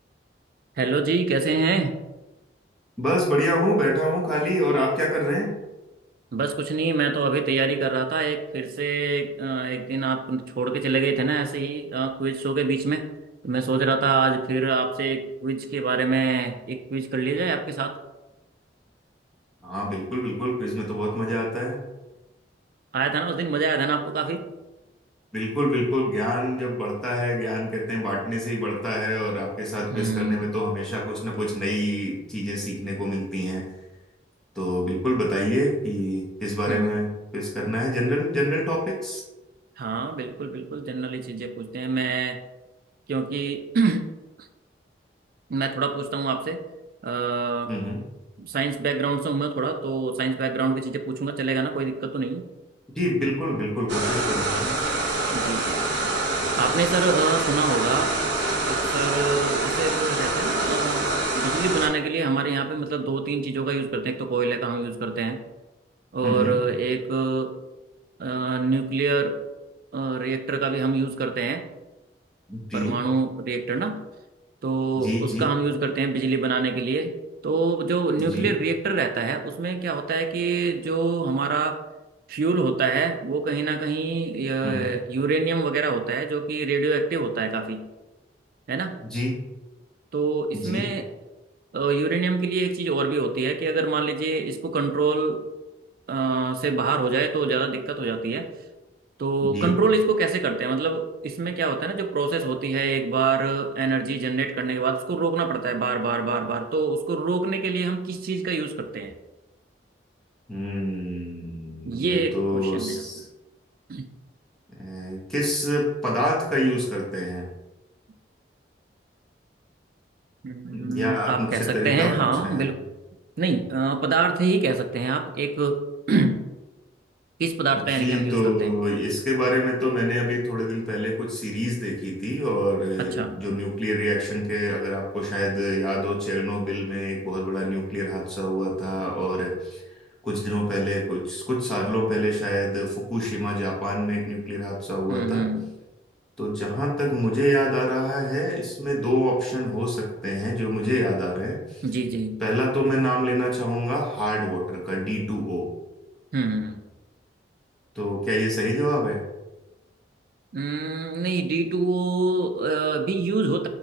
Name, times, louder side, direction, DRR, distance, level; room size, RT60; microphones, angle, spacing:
voice 1, 0.8-2.0 6.3-13.0 13.4-17.9 22.9-24.5 29.9-30.5 36.7-36.9 39.8-42.4 43.1-44.1 45.5-46.6 47.0-47.7 48.4-52.5 55.3-55.8 56.6-58.2 58.7-61.1 61.3-65.4 66.1-67.6 68.2-69.4 69.9-71.7 72.7-74.0 74.6-77.2 77.4-81.8 82.3-87.8 88.7-89.0 90.1-91.1 91.7-95.4 96.1-98.5 99.2-109.1 111.8-113.0 113.9-114.1 120.4-122.8 123.4-125.8 126.1-126.4 127.4-128.7 133.0-133.3 145.1-145.7 151.8-152.4 156.3-156.8 160.5-163.7, right 4 dB, 55° right, 7 dB, 0.4 m, -25 dB
voice 2, 3.0-5.6 19.6-21.8 25.3-33.7 34.5-39.2 47.7-48.0 53.0-54.8 66.2-66.6 72.5-73.0 75.0-75.5 78.2-78.5 84.6-84.9 89.0-89.4 90.5-90.9 99.4-99.8 110.5-113.3 114.8-117.5 120.7-122.7 127.7-139.8 140.2-145.4 146.4-151.8 152.4-155.7 157.9-159.2, equal, 5° left, -5 dB, 0.8 m, -26 dB
sound 1, 53.9-61.9, right 2 dB, 75° right, 0.8 m, -25 dB
3.7 x 3.0 x 2.8 m, 1.0 s
head